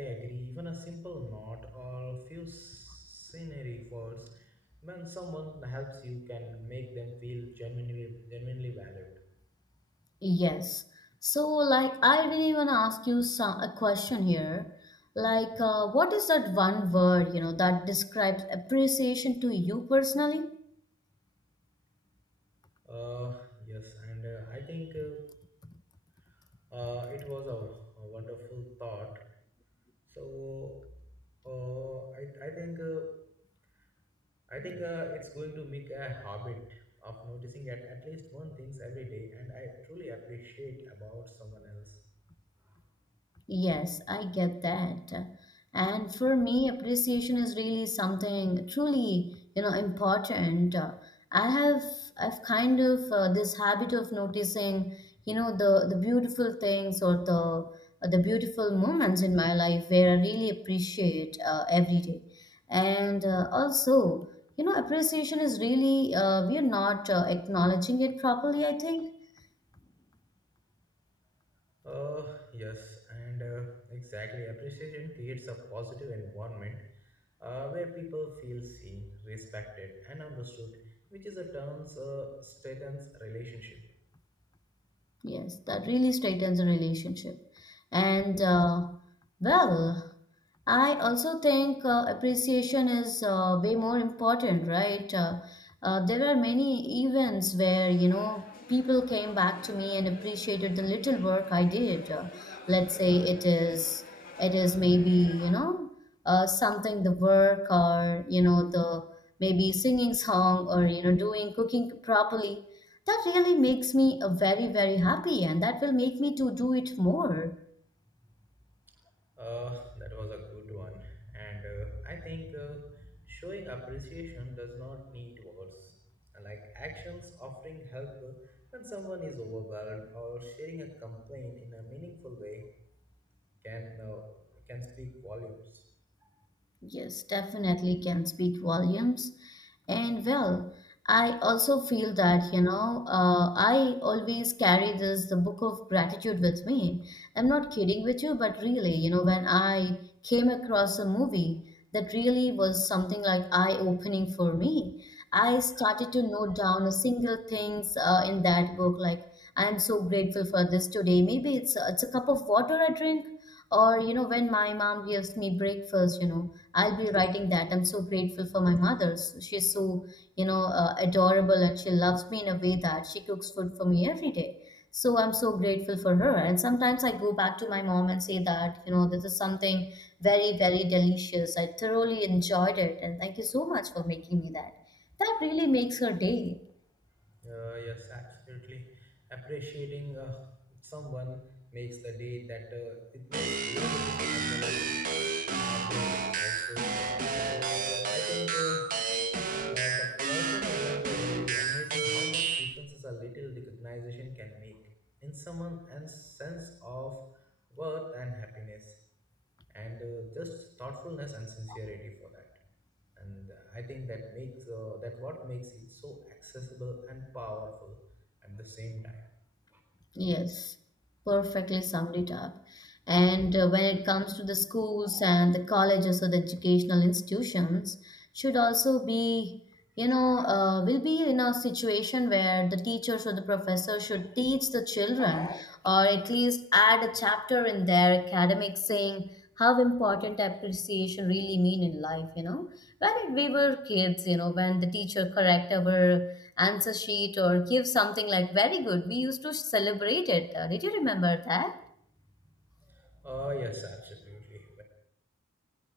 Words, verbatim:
I agree, even a simple nod or a few scenery words when someone helps you can make them feel genuinely, genuinely valued. Yes. So, like, I really want to ask you some a question here. Like, uh, what is that one word, you know, that describes appreciation to you personally? Uh, yes, and uh, I think uh, uh, it was a, a wonderful thought. So uh, I, I think uh, I think uh, it's going to make a habit of noticing at, at least one things every day, and I truly appreciate about someone else. Yes, I get that. And for me, appreciation is really something truly, you know, important. Uh, I have, I've kind of uh, this habit of noticing, you know, the the beautiful things or the uh, the beautiful moments in my life where I really appreciate uh, every day. And uh, also, you know, appreciation is really uh, we are not uh, acknowledging it properly, I think. Uh, yes, and uh, exactly. Appreciation creates a positive environment uh, where people feel seen, respected, and understood, which is a terms uh, strengthens relationship. Yes, that really straightens a relationship. And uh, well, I also think uh, appreciation is uh, way more important, right? Uh, uh, there are many events where, you know, people came back to me and appreciated the little work I did. Uh, let's say it is, it is maybe, you know, uh, something the work or, you know, the maybe singing song or, you know, doing cooking properly that really makes me uh, very very happy and that will make me to do it more. Uh, that was a good one, and uh, I think uh, showing appreciation does not need words. Like actions, offering help uh, when someone is overwhelmed, or sharing a complaint in a meaningful way can uh, can speak volumes. Yes, definitely can speak volumes. And well, I also feel that, you know, uh, I always carry this, the book of gratitude with me. I'm not kidding with you, but really, you know, when I came across a movie that really was something like eye-opening for me, I started to note down a single things uh, in that book, like I'm so grateful for this today. Maybe it's it's a cup of water I drink, or you know when my mom gives me breakfast, you know I'll be writing that I'm so grateful for my mother. So she's so you know uh, adorable and she loves me in a way that she cooks food for me every day. So I'm so grateful for her, and sometimes I go back to my mom and say that you know this is something very very delicious, I thoroughly enjoyed it and thank you so much for making me that. That really makes her day. Uh, yes, absolutely. Appreciating uh, someone makes the day that uh, it makes your day as well as uh, their day also. So I think uh, uh, the lesson is uh, very amazing how much differences a little recognition can make in someone else's sense of worth and happiness, and uh, just thoughtfulness and sincerity for that. And uh, I think that makes uh, that what makes it so accessible and powerful at the same time. Yes, perfectly summed it up. And uh, when it comes to the schools and the colleges or the educational institutions, should also be, you know, uh, will be in a situation where the teachers or the professor should teach the children or at least add a chapter in their academics saying how important appreciation really mean in life, you know. When we were kids, you know, when the teacher correct our answer sheet or give something like very good, we used to celebrate it. Uh, did you remember that? Uh, yes, absolutely.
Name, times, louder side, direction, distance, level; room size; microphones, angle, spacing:
voice 1, 0.0-4.5 4.8-9.1 22.9-25.2 26.7-29.2 30.1-30.8 31.4-33.1 34.5-42.0 68.9-69.0 71.8-80.8 81.1-83.8 119.4-125.9 126.3-132.6 133.6-135.8 136.2-136.3 156.6-156.7 187.4-190.4 190.8-191.4 191.7-194.9 195.5-196.8 197.4-198.9 199.7-204.8 205.2-208.9 209.7-212.4 213.2-218.0 218.4-219.2 219.7-219.8 252.8-254.8, equal, 10° right, 4.1 m, -41 dB
voice 2, 10.2-10.8 11.2-14.7 15.2-20.5 43.5-45.3 45.7-51.0 51.3-57.7 58.0-62.2 62.7-64.3 64.6-69.1 85.2-89.0 89.4-90.1 90.7-104.0 104.4-105.9 106.2-109.1 109.4-112.6 113.1-117.6 136.8-140.7 141.0-151.7 151.9-184.7 185.2-186.6 220.2-220.7 221.3-229.6 230.0-239.3 239.6-242.7 243.0-251.8, left 2 dB, 20° left, 0.8 m, -27 dB
sound 1, 97.7-105.5, left 3 dB, 45° left, 2.9 m, -47 dB
sound 2, 193.3-202.8, right 5 dB, 40° right, 2.0 m, -31 dB
23.0 x 21.0 x 6.2 m
head